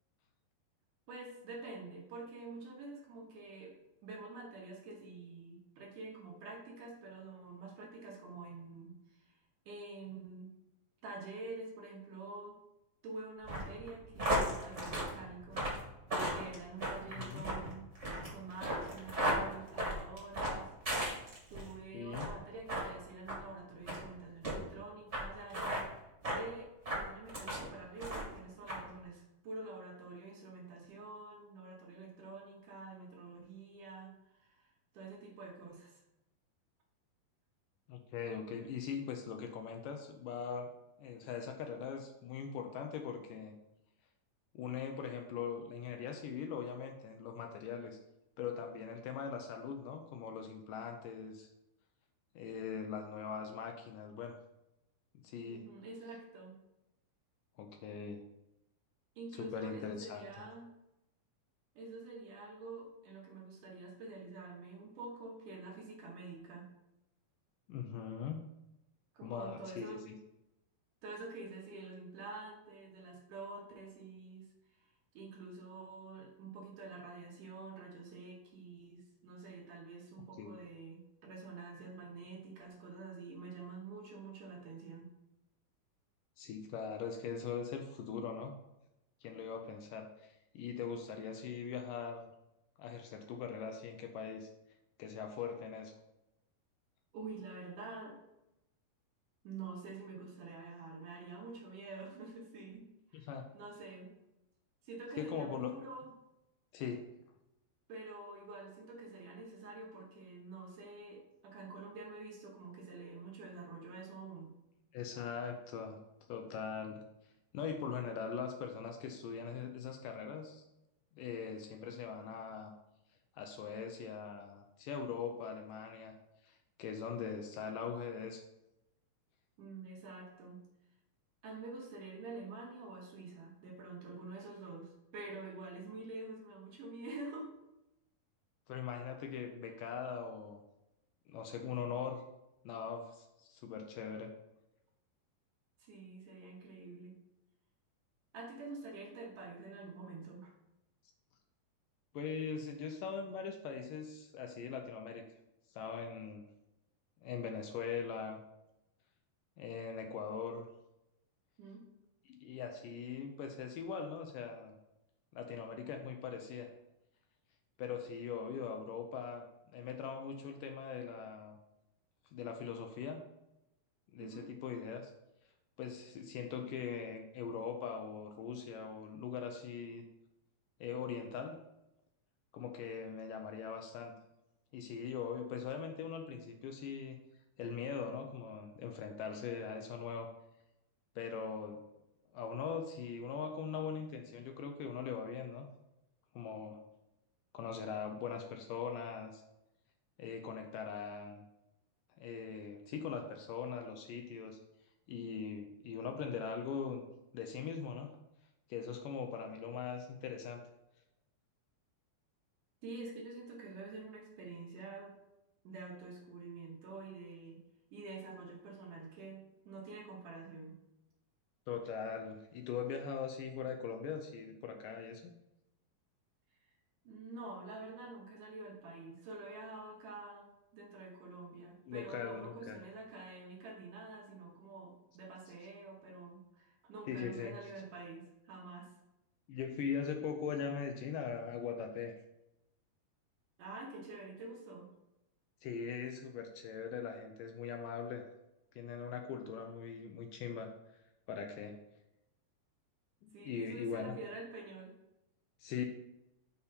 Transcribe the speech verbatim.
Pues depende, porque muchas veces como que vemos materias que sí requieren como prácticas, pero no más prácticas como en, en talleres. Por ejemplo, tuve una materia que era taller mecánico, que era un taller con, con máquinas, con computadoras. Tuve Sí. otra materia que ya sí era en un laboratorio de computación electrónica. O sea, ya de diseño mecánico para arriba, lo que tienes toda la razón, es puro laboratorio de instrumentación, laboratorio de electrónica, de metrología, todo ese tipo de cosas. Ok, ok. Y sí, pues lo que comentas va, eh, o sea, esa carrera es muy importante porque une, por ejemplo, la ingeniería civil, obviamente, los materiales, pero también el tema de la salud, ¿no? Como los implantes, eh, las nuevas máquinas, bueno, sí, Ujú, exacto. ok, súper Incluso eso interesante. sería, eso sería algo en lo que me gustaría especializarme un poco, que es la física médica. Ujú. Como Ma- todo sí, sí, eso, sí. todo eso que dice, sí, de los implantes, de las prótesis, incluso un poquito de la radiación, rayos X, no sé, tal vez un Ok. poco de resonancias magnéticas, cosas así, me llaman mucho, mucho la atención. Sí, claro, es que eso es el futuro, ¿no? ¿Quién lo iba a pensar? ¿Y te gustaría así viajar a ejercer tu carrera así en qué país que sea fuerte en eso? Uy, la verdad, no sé si me gustaría viajar, me daría mucho miedo, sí, Ajá. no sé, siento Es que que como sería por muy lo... duro, Sí, pero igual siento que sería necesario porque, no sé, acá en Colombia no he visto como que se le dé mucho desarrollo a eso aún. exacto, total. No, y por lo general las personas que estudian ese- esas carreras eh, siempre se van a, a Suecia, sí, a Europa, Alemania, que es donde está el auge de eso. Mm, exacto. A mí me gustaría irme a Alemania o a Suiza, de pronto, alguno de esos dos, pero igual es muy lejos y me da mucho miedo. Pero imagínate que becada o, no sé, un honor, no, pues, súper chévere. Sí, sería increíble. ¿A ti te gustaría irte del país en algún momento? Pues yo he estado en varios países así de Latinoamérica. He estado en, en Venezuela, en Ecuador, ¿Mm? y así pues es igual, ¿no? O sea, Latinoamérica es muy parecida. Pero sí, obvio, a Europa, a mí me trama mucho el tema de la, de la filosofía, de ese Ujú. tipo de ideas. Pues siento que Europa o Rusia o un lugar así eh, oriental, como que me llamaría bastante. Y sí, obvio, pues obviamente uno al principio sí, el miedo, ¿no? Como enfrentarse a eso nuevo, pero a uno, si uno va con una buena intención, yo creo que uno le va bien, ¿no? Como conocerá buenas personas, eh, conectará, eh, sí, con las personas, los sitios, y, y uno aprenderá algo de sí mismo, ¿no? Que eso es como para mí lo más interesante. Sí, es que yo siento que eso debe ser una experiencia de autodescubrimiento y de, y de desarrollo personal que no tiene comparación. Total. ¿Y tú has viajado así fuera de Colombia, así por acá y eso? No, la verdad nunca he salido del país, solo he viajado acá dentro de Colombia, pero no Local, por local. cuestiones académicas ni nada, sino como de paseo, pero Sí, nunca, sí, nunca he salido sí. del país, jamás. Yo fui hace poco allá a Medellín, a, a Guatapé. Ay, qué chévere, ¿y te gustó? Sí, es súper chévere, la gente es muy amable, tienen una cultura muy, muy chimba. ¿Para qué? Sí, y Y, y subiste a la bueno, Piedra del Peñol. sí,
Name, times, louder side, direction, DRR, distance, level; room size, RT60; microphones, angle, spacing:
voice 1, 1.1-3.8 4.0-9.4 9.7-10.5 11.0-12.6 13.0-15.7 16.3-17.9 18.3-20.7 21.5-36.0 55.4-56.6 59.2-60.7 61.8-66.7 69.1-70.0 71.0-74.5 74.8-85.1 97.1-98.2 99.4-104.1 104.8-106.1 107.9-114.5 129.6-130.6 131.4-137.5 145.8-147.2 148.3-150.5 161.6-161.9 174.2-174.5 212.8-215.2 215.6-217.6 217.9-220.7 227.0-238.9 243.6-244.9 253.3-254.9, right 3 dB, 70° right, -1 dB, 2.5 m, -48 dB
sound 1, 13.4-21.7 22.1-22.4 22.7-22.9 23.3-23.4 23.8-24.0 24.4-24.6 25.1-25.2 25.5-25.8 26.2-26.4 26.8-27.6 28.0-28.4 28.7-28.8, right 1 dB, 25° right, 1.6 m, -36 dB
voice 2, 17.2-17.5 21.9-22.3 37.9-40.7 41.0-43.5 44.5-48.0 48.4-51.5 52.4-54.4 55.2-55.7 57.6-58.3 59.4-60.2 67.7-68.4 69.2-70.1 80.4-80.6 86.4-88.5 89.2-92.3 92.8-94.5 95.0-95.9 103.1-103.5 105.2-105.7 106.7-107.1 114.9-116.0 116.3-117.1 117.5-120.6 121.2-122.7 123.3-126.2 126.4-128.4 138.7-140.6 141.3-142.2 142.7-144.3 152.1-155.3 155.7-156.5 157.2-158.4 159.6-160.7 162.3-164.8 165.3-166.7 167.8-169.5 169.7-171.6 172.3-173.2 174.1-175.1 175.8-180.0 180.8-181.6 182.5-184.1 184.7-187.2 187.6-190.3 191.2-191.8 192.3-195.7 196.3-196.8 197.5-199.4 200.2-201.4 202.2-204.6 205.1-207.0 207.3-208.1 208.7-210.6 221.7-225.3 231.9-232.8 237.1-237.5 239.5-242.1 245.6-248.3 248.8-250.7 251.3-251.8 253.2-254.2 255.6-255.9, left 7 dB, 80° left, 4 dB, 2.0 m, -41 dB
6.6 x 4.8 x 5.1 m, 0.90 s
omnidirectional pair, 4.2 m